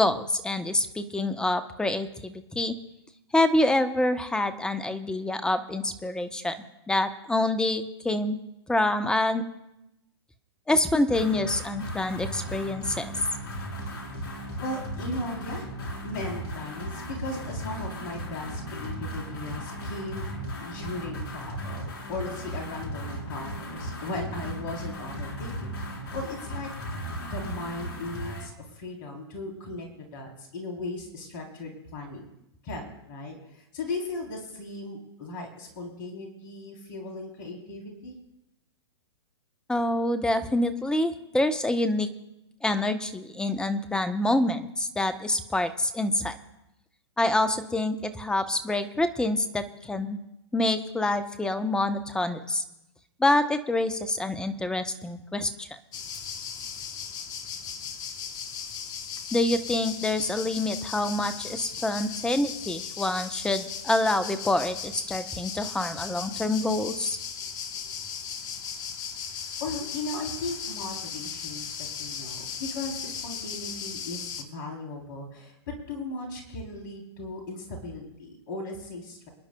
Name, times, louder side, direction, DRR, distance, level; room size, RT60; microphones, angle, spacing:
voice 1, 0.0-2.7 3.3-6.6 6.9-8.4 8.7-9.4 10.7-13.1 39.7-42.1 42.6-46.3 47.2-50.2 50.5-52.6 53.2-55.7 59.3-67.2, left 1 dB, 5° left, 10 dB, 0.8 m, -26 dB
sound 1, 11.1-28.5, equal, 65° left, 3.4 m, -36 dB
voice 2, 14.6-15.7 16.0-26.7 27.2-32.3 32.6-38.1 69.6-71.7 72.0-79.3, left 2 dB, 50° left, 1 dB, 3.4 m, -37 dB
sound 2, 55.9-74.4, left 7 dB, 30° left, 1.2 m, -37 dB
28.5 x 10.5 x 2.3 m, 0.87 s
hypercardioid pair, 120°, 14 cm